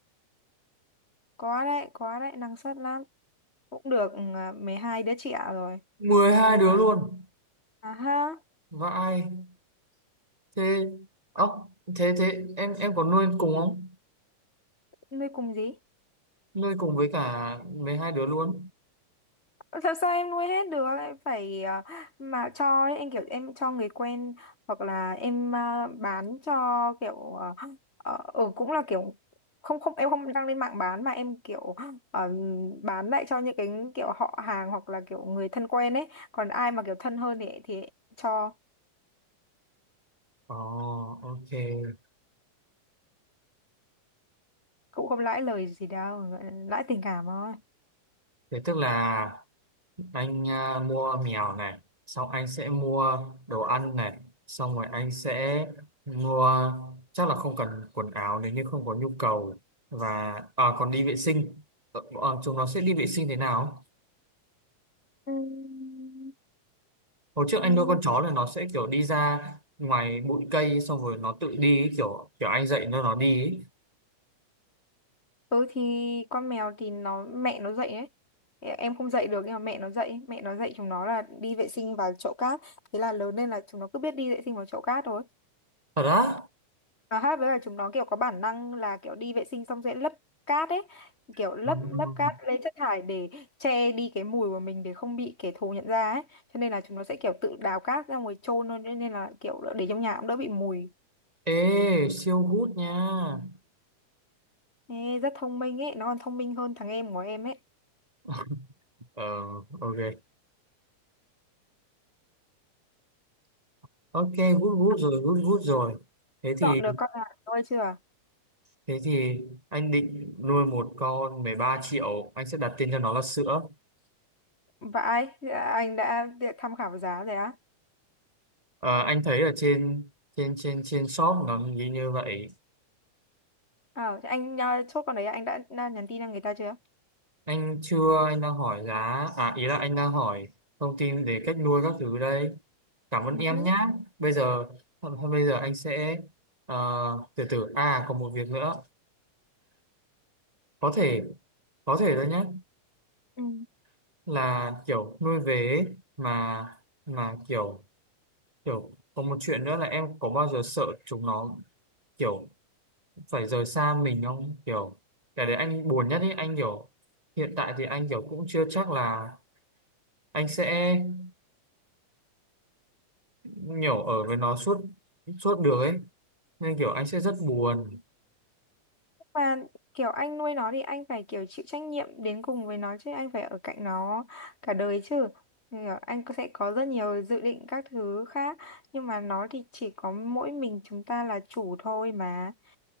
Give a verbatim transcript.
Có đấy, có đấy, năng suất lắm. Cũng được à, mười hai đứa trẻ rồi. Mười hai đứa luôn? À ha. Vãi. Thế ốc thế thế em em có nuôi cùng không? Nuôi cùng gì? Nuôi cùng với cả mười hai đứa luôn? Thật sao em nuôi hết được, em phải à, mà cho ấy, em kiểu em cho người quen, hoặc là em à, bán cho kiểu à, ờ ừ, cũng là kiểu không không em không đăng lên mạng bán, mà em kiểu ờ, bán lại cho những cái kiểu họ hàng hoặc là kiểu người thân quen ấy, còn ai mà kiểu thân hơn thì thì cho. Ồ, ok. Cũng không lãi lời gì đâu, lãi tình cảm thôi. Thế tức là anh à, mua mèo này, xong anh sẽ mua đồ ăn này, xong rồi anh sẽ mua, chắc là không cần quần áo nếu như không có nhu cầu, và à, còn đi vệ sinh. Ờ, ờ, chúng nó sẽ đi vệ sinh thế nào? Ừm, Hồi trước anh nuôi con ừm, chó là nó sẽ kiểu đi ra ngoài bụi cây xong rồi nó tự đi ấy, kiểu kiểu anh dạy nó nó đi ấy. ừ thì con mèo thì nó mẹ nó dạy ấy. Em không dạy được nhưng mà mẹ nó dạy, mẹ nó dạy chúng nó là đi vệ sinh vào chậu cát, thế là lớn lên là chúng nó cứ biết đi vệ sinh vào chậu cát thôi. Thật á? À hát với là chúng nó kiểu có bản năng là kiểu đi vệ sinh xong sẽ lấp cát ấy, kiểu lấp lấp cát Ừm. lên chất thải để che đi cái mùi của mình để không bị kẻ thù nhận ra ấy, cho nên là chúng nó sẽ kiểu tự đào cát ra ngoài chôn luôn, cho nên là kiểu để trong nhà cũng đỡ bị mùi. Ê, siêu gút nha. Ê, rất thông minh ấy, nó còn thông minh hơn thằng em của em ấy. Ờ, ok. Ok, gút gút rồi, gút gút rồi. Thế thì Chọn được con nào nuôi chưa? thế thì anh định nuôi một con mười ba triệu, anh sẽ đặt tên cho nó là Sữa. Vãi, anh đã tham khảo giá rồi á? Ờ, anh thấy ở trên trên trên trên shop nó ghi như vậy. Ờ, thế anh uh, chốt con đấy anh đã, đã nhắn tin cho người ta chưa? Anh chưa, anh đang hỏi giá, à ý là anh đang hỏi thông tin về cách nuôi các thứ đây. Cảm ơn Ừ em hứ. nhá. Bây giờ thôi thôi bây giờ anh sẽ ờ, từ từ, à còn một việc nữa, có thể có thể thôi nhé, Ừ. là kiểu nuôi về ấy, mà mà kiểu kiểu có một chuyện nữa là em có bao giờ sợ chúng nó kiểu phải rời xa mình không, kiểu cái đấy anh buồn nhất ấy. Anh kiểu hiện tại thì anh kiểu cũng chưa chắc là anh sẽ kiểu ở với nó suốt suốt được ấy, nên kiểu anh sẽ rất buồn. Mà kiểu anh nuôi nó thì anh phải kiểu chịu trách nhiệm đến cùng với nó chứ, anh phải ở cạnh nó cả đời chứ. Kiểu anh có sẽ có rất nhiều dự định các thứ khác, nhưng mà nó thì chỉ có mỗi mình chúng ta là chủ thôi mà.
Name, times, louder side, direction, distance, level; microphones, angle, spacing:
voice 1, 1.4-3.1 3.7-5.8 7.8-8.4 15.1-15.8 19.7-27.8 28.0-29.2 29.6-37.9 38.2-38.5 44.9-47.6 65.3-66.3 67.6-68.0 75.5-78.1 78.6-85.3 87.1-90.2 90.5-91.1 91.4-100.9 104.9-107.6 116.6-118.0 124.8-127.6 134.0-136.8 143.3-143.7 153.4-153.7 179.3-179.7 179.9-185.3 185.7-192.5, left 2 dB, 20° left, 3.6 m, -30 dB
voice 2, 6.0-7.3 8.7-9.5 10.6-11.1 11.4-14.0 16.5-18.7 40.5-42.0 48.5-49.4 50.0-51.8 52.1-59.6 59.9-61.6 61.9-63.8 67.4-73.7 86.0-86.5 91.7-92.3 101.5-103.6 108.2-108.7 109.2-110.2 114.1-116.0 116.4-117.0 118.9-123.7 128.8-130.1 130.4-132.5 137.5-140.5 140.8-142.6 143.1-146.3 146.7-148.8 150.8-151.4 151.9-152.6 154.3-156.8 157.1-157.8 158.7-161.6 162.2-162.5 163.2-164.9 165.4-166.9 167.4-169.4 170.3-171.3 173.4-174.9 175.3-176.1 176.6-178.0, right 1 dB, 10° right, 5.2 m, -27 dB
omnidirectional pair, 3.7 m